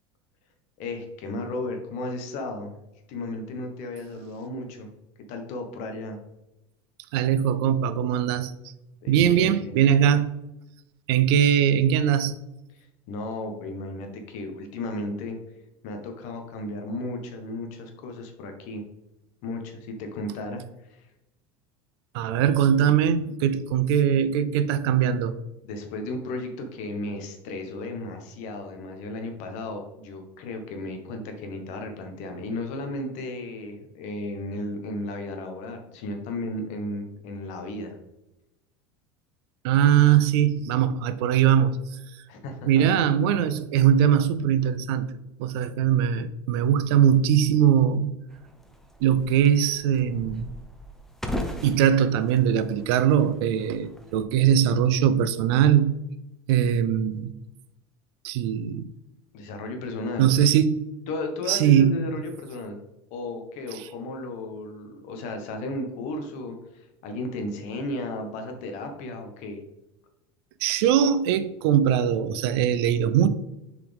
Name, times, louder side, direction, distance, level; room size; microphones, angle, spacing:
voice 1, 0.8-2.8 3.1-4.9 5.3-6.2 9.0-9.8 12.8-15.4 15.8-18.8 19.4-20.6 20.9-21.0 25.6-38.0 42.3-42.9 59.3-60.3 61.1-62.8 63.1-69.6, left 2 dB, 60° left, 1.4 m, -34 dB
voice 2, 7.1-8.5 9.1-10.3 11.1-12.4 22.1-25.3 39.6-41.8 42.7-45.1 45.4-48.1 49.0-50.5 51.6-56.0 56.5-57.3 58.2-58.9 60.2-60.8 61.5-62.0 70.6-73.3, right 9 dB, 70° right, 0.6 m, -21 dB
sound 1, 48.3-54.2, left 1 dB, 5° left, 0.9 m, -39 dB
6.8 x 4.8 x 3.5 m
hypercardioid pair, 90°, 14 cm